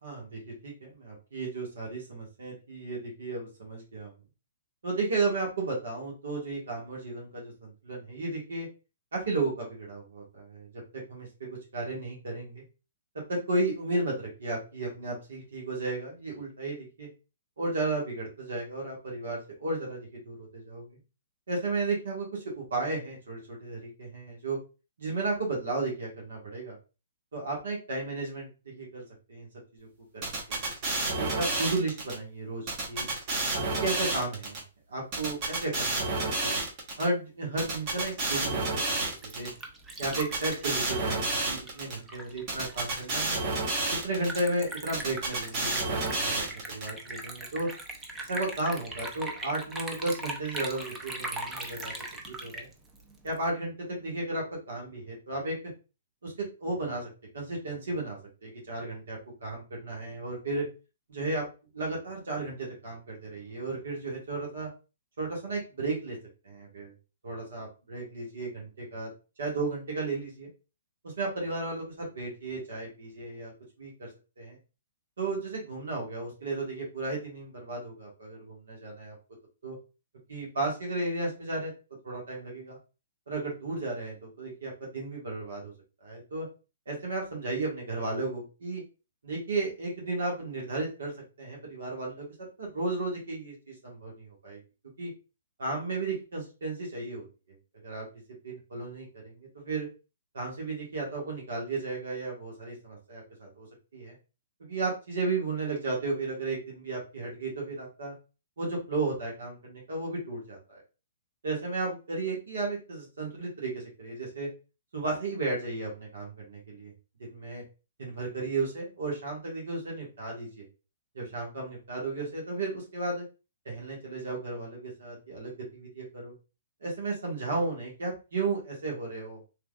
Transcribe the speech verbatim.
हाँ, देखिए ठीक है, मैं आपकी ये जो सारी समस्याएँ थी ये देखिए अब समझ गया हूँ। तो देखिए अगर मैं आपको बताऊँ तो जो ये काम और जीवन का जो संतुलन है ये देखिए काफ़ी लोगों का बिगड़ा हुआ होता है। जब तक हम इस पे कुछ कार्य नहीं करेंगे, तब तक कोई उम्मीद मत रखिए आपकी अपने आप से ही ठीक हो जाएगा। ये उल्टा ही देखिए और ज़्यादा बिगड़ता जाएगा और आप परिवार से और ज़्यादा देखिए दूर होते जाओगे। तो ऐसे में देखिए आपको कुछ उपाय हैं, छोटे-छोटे तरीके हैं जो जिसमें ना आपको बदलाव देखिए करना पड़ेगा। तो आप ना एक टाइम मैनेजमेंट देखिए कर सकते हैं इन सब चीज़ों को करने के लिए। तो आप टू डू लिस्ट बनाइए रोज़ की, आपके क्या-क्या काम है, आपको क्या-क्या करना है। हर हर दिन का ना एक शेड्यूल बनाइए, जैसे कि आप एक सेट शेड्यूल बनाइए कि इतने घंटे मुझे इतना काम करना है, इतने घंटे में इतना ब्रेक मैं लूँगी, इतना परिवार के लिए लूँगी। तो इससे वो काम होगा जो आठ, नौ, दस घंटे की अगर देखिए जो नहीं अगर आपको कंप्लीट हो रहा है, या आप आठ घंटे तक देखिए अगर आपका काम भी है, तो आप एक उसके वो बना सकते हैं, कंसिस्टेंसी बना सकते हैं कि चार घंटे आपको काम करना है और फिर जो है आप लगातार चार घंटे तक काम करते रहिए और फिर जो है थोड़ा-सा छोटा-सा ना एक ब्रेक ले सकते हैं फिर। थोड़ा-सा आप ब्रेक लीजिए एक घंटे का, चाहे दो घंटे का ले लीजिए। उसमें आप परिवार वालों के साथ बैठिए, चाय पीजिए या कुछ भी कर सकते हैं। तो जैसे घूमना हो गया, उसके लिए तो देखिए पूरा ही दिन ही बर्बाद होगा आपका अगर घूमने जाना है आपको तब तो, क्योंकि पास के अगर एरियाज़ में जा रहे हैं तो थोड़ा टाइम लगेगा। पर अगर दूर जा रहे हैं तो, तो देखिए आपका दिन भी बर्बाद हो सकता है। तो ऐसे में आप समझाइए अपने घरवालों को कि देखिए एक दिन आप निर्धारित कर सकते हैं परिवार वालों के साथ, पर रोज़-रोज़ देखिए ये चीज़ संभव नहीं हो पाएगी क्योंकि काम में भी देखिए कंसिस्टेंसी चाहिए होती है। अगर आप डिसिप्लिन फ़ॉलो नहीं करेंगे तो फिर काम से भी देखिए या तो आपको निकाल दिया जाएगा या बहुत सारी समस्याएँ आपके साथ हो सकती है। क्योंकि आप चीज़ें भी भूलने लग जाते हो, फिर अगर एक दिन भी आपकी हट गई तो फिर आपका वो जो फ्लो होता है काम करने का वो भी टूट जाता है। तो ऐसे में आप करिए कि आप एक संतुलित तरीके से करिए, जैसे सुबह से ही बैठ जाइए अपने काम करने के लिए। दिन में दिन भर करिए उसे और शाम तक देखिए उसे निपटा दीजिए। जब शाम को आप निपटा दोगे उसे तो फिर उसके बाद टहलने चले जाओ घर वालों के साथ या अलग गतिविधियाँ करो। ऐसे में समझाओ उन्हें कि आप क्यों ऐसे हो रहे हो।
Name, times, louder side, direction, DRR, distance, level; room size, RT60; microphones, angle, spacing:
voice 1, 0.0-4.1 4.8-8.7 9.1-10.7 10.9-12.6 13.3-17.1 17.6-21.0 21.5-24.6 25.0-26.7 27.3-29.0 29.3-29.5 29.7-29.9 30.1-30.7 31.2-33.1 33.5-34.6 34.9-36.5 37.0-39.5 40.0-43.4 43.9-47.7 48.3-51.9 52.3-52.7 53.2-55.6 56.2-60.7 61.1-61.4 61.7-64.7 65.2-66.2 66.4-66.9 67.2-69.1 69.4-70.5 71.0-73.5 73.8-74.1 74.4-74.6 75.2-79.1 79.6-79.8 80.3-81.7 82.0-82.8 83.3-85.7 86.0-86.5 86.9-88.8 89.2-92.3 92.6-94.6 95.0-95.1 95.6-97.2 97.8-98.1 98.4-99.9 100.3-103.7 103.9-104.1 104.6-108.1 108.6-110.8 111.4-114.5 114.9-116.9 117.3-117.6 118.0-120.6 121.1-123.2 123.6-126.3 126.8-129.4, right 2 dB, 75° right, -3 dB, 1.6 m, -34 dB
sound 1, 30.2-32.1 32.7-34.6 35.1-37.0 37.6-39.5 40.0-42.0 42.5-44.4 44.9-46.9, right 2 dB, 40° right, 1.3 m, -30 dB
Liquid, 38.9-53.5, right 2 dB, 10° right, 0.5 m, -40 dB
3.3 x 2.9 x 2.4 m, 0.31 s
hypercardioid pair, 135°, 0 cm